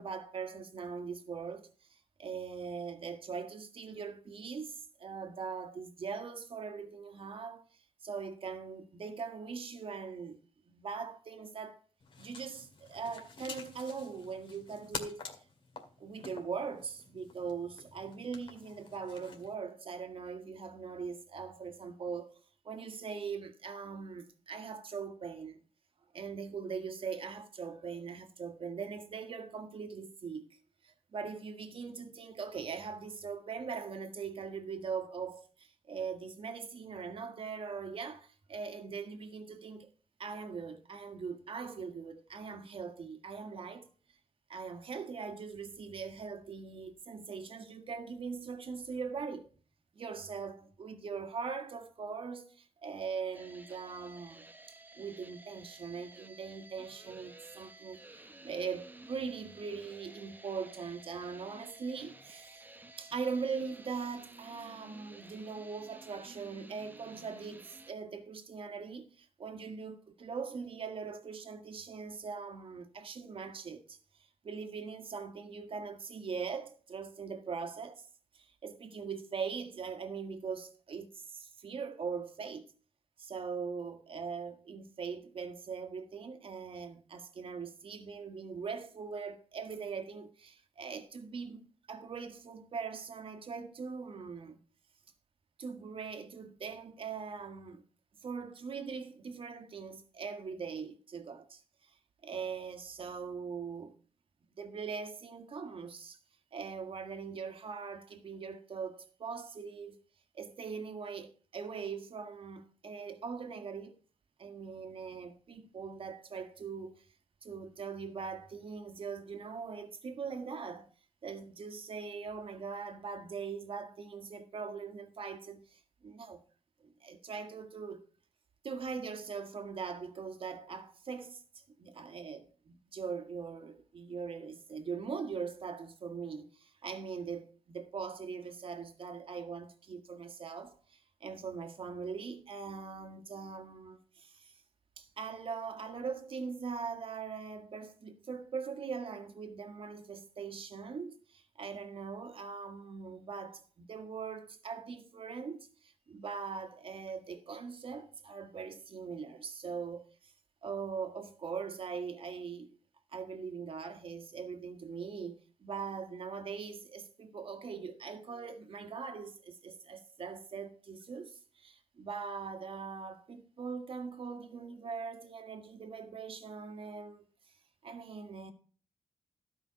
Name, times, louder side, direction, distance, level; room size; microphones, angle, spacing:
voice 1, 0.0-10.4 10.7-11.8 12.2-15.4 16.0-22.4 22.6-25.6 26.1-30.5 30.8-39.9 40.2-43.9 44.5-49.5 49.9-54.4 55.0-62.6 63.0-74.0 74.4-78.1 78.3-82.7 83.2-94.6 95.6-97.8 98.2-101.9 102.2-103.9 104.6-106.2 106.5-110.0 110.3-114.0 114.4-117.0 117.4-120.9 121.2-126.4 126.8-128.0 128.6-144.6 145.0-160.3 160.6-162.8 163.1-177.3 177.8-178.5, right 5 dB, 60° right, 1.7 m, -41 dB
sound 1, 12.0-19.5, left 4 dB, 55° left, 2.1 m, -48 dB
sound 2, 53.3-67.9, right 2 dB, 15° right, 0.9 m, -54 dB
12.5 x 5.5 x 5.8 m
cardioid pair, 80°, 11 cm